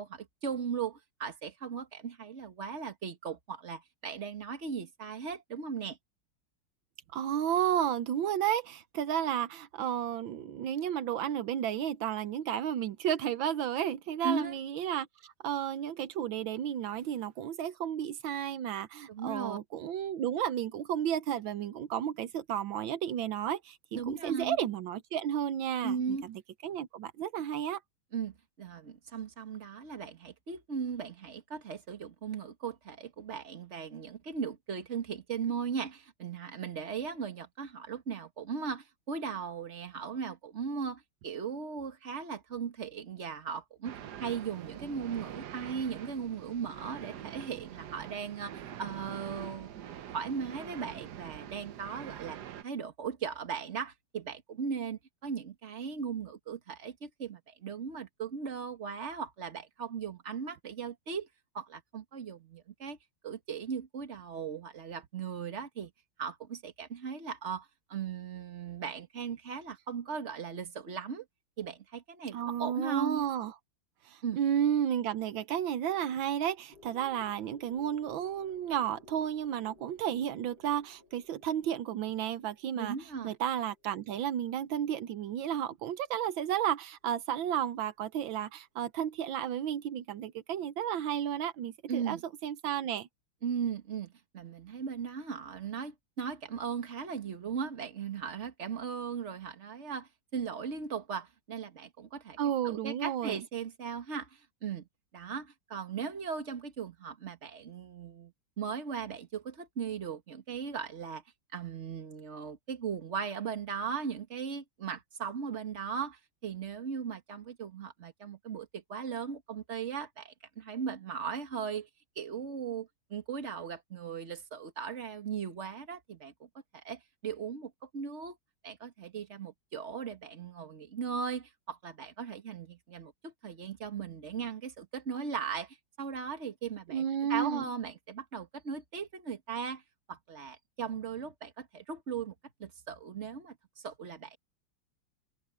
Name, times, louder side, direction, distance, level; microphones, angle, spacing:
voice 1, 0.0-6.0 14.2-14.6 19.1-19.6 23.9-24.6 25.8-26.3 28.1-49.7 50.1-52.4 52.6-61.3 61.5-63.0 63.2-65.9 66.2-71.2 71.6-73.2 74.2-74.4 82.7-83.4 91.9-92.2 93.4-102.4 102.6-104.9 105.1-108.3 108.6-111.2 111.5-121.9 122.1-128.4 128.6-137.0 137.3-139.8 140.1-142.3 142.6-144.4, right 6 dB, 40° right, 1.8 m, -38 dB
voice 2, 7.1-27.8 72.3-73.5 74.0-83.0 83.2-93.1 102.4-103.4 136.9-137.7, right 10 dB, 85° right, 1.6 m, -32 dB
sound 1, 43.8-52.6, right 10 dB, 65° right, 1.3 m, -45 dB
sound 2, 76.7-84.5, left 5 dB, 55° left, 7.6 m, -59 dB
omnidirectional pair, 2.1 m